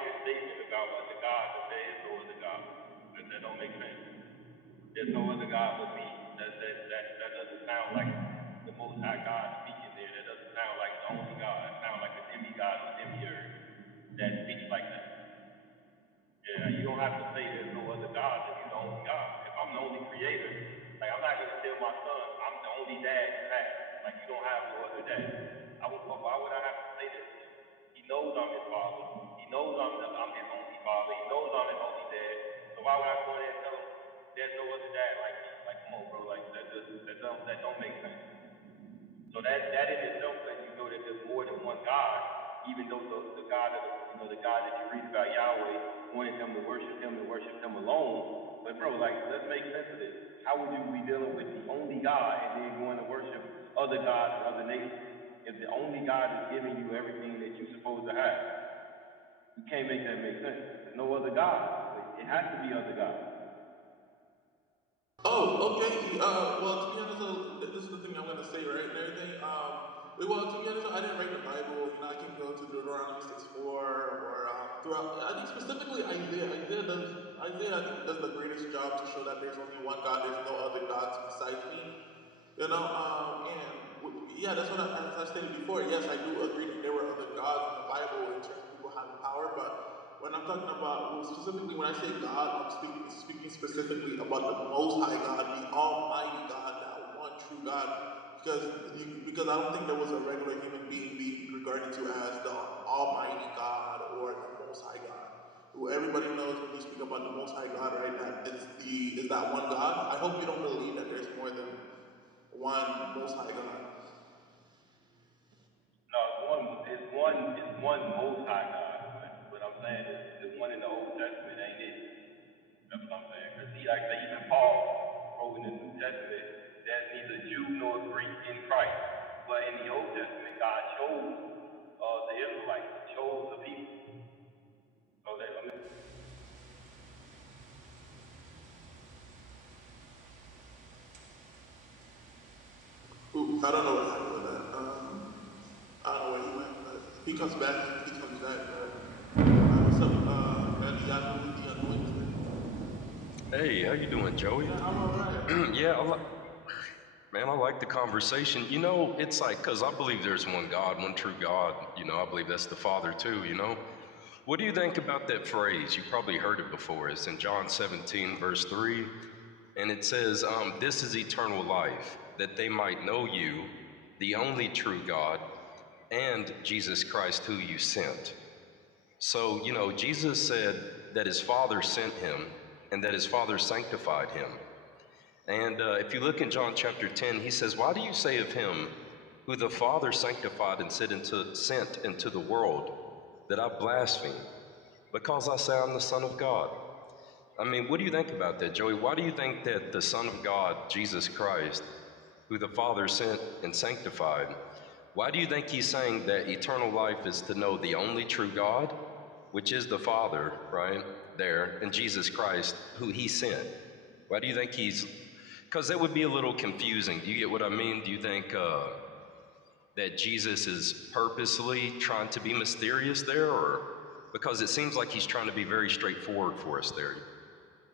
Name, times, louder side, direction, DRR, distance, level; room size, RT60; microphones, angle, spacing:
voice 1, 0.0-2.7 3.0-4.3 4.6-8.3 8.6-13.6 14.1-15.1 15.3-15.4 16.4-20.6 21.0-25.5 25.8-27.5 28.0-29.0 29.4-32.4 32.8-33.8 34.4-38.1 38.4-42.2 42.6-43.8 44.1-45.8 46.1-48.2 48.6-50.1 50.4-53.4 53.7-54.9 55.4-58.5 59.6-60.6 60.9-63.2 116.1-121.9 122.9-124.8 125.3-126.4 126.8-128.9 129.5-131.4 132.0-132.8 133.1-133.8 135.2-135.7, right 7 dB, 80° right, 4 dB, 2.4 m, -35 dB
voice 2, 65.2-69.8 70.2-81.9 82.6-89.7 90.2-97.9 98.4-105.3 105.7-111.7 112.5-113.8 143.0-145.2 145.6-145.7 146.0-149.0 149.7-152.2 154.6-155.9, right 2 dB, 30° right, 3 dB, 5.4 m, -35 dB
sound 1, 135.8-155.1, right 2 dB, 55° right, 5.4 m, -35 dB
voice 3, 153.5-154.7 155.1-156.2 156.7-157.0 157.3-169.1 169.8-173.7 174.2-175.4 176.1-178.3 179.2-180.8 181.1-182.6 182.9-184.6 185.5-188.9 189.5-192.8 193.5-194.5 195.2-196.7 197.6-201.8 202.5-208.9 209.5-211.0 211.3-213.6 214.3-215.1 215.4-219.0 220.0-223.8 224.4-227.2, left 12 dB, 80° left, 10 dB, 1.2 m, -31 dB
21.5 x 16.0 x 8.6 m, 2.5 s
supercardioid pair, 80°, 16 cm